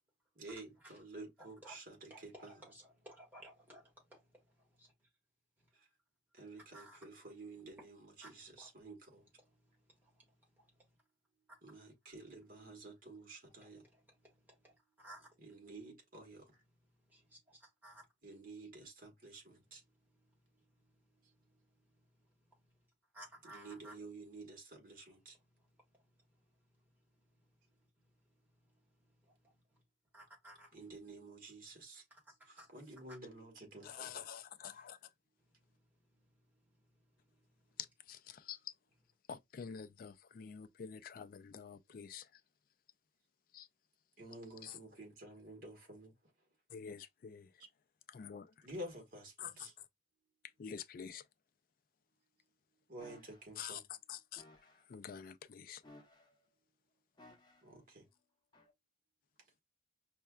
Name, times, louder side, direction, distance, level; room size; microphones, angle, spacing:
voice 1, 0.3-2.7 5.7-5.9 6.3-9.3 11.6-13.8 15.4-16.6 18.2-19.8 21.2-21.3 23.4-25.4 30.7-32.0 32.5-34.2 44.2-46.3 48.6-49.7 52.9-53.8 57.6-58.1, right 2 dB, 50° right, 1.4 m, -51 dB
voice 2, 2.1-2.4 2.7-4.2 4.8-4.9 6.7-7.0 8.2-8.3 8.6-8.7 10.5-10.6 14.2-14.3 14.6-15.3 17.1-18.0 23.1-23.9 29.4-29.5 30.1-30.7 32.6-32.7, right 1 dB, 10° right, 1.4 m, -55 dB
voice 3, 33.8-35.1 37.8-38.7 39.3-42.4 43.5-43.7 44.6-44.8 46.7-47.6 48.1-48.7 49.4-49.9 50.4-51.3 53.6-53.8 54.1-55.8, left 7 dB, 50° left, 0.3 m, -48 dB
sound 1, 53.0-53.5 54.4-54.8 55.8-56.4 57.2-57.8 58.5-58.7, left 1 dB, 25° left, 0.7 m, -59 dB
5.4 x 2.2 x 2.3 m
head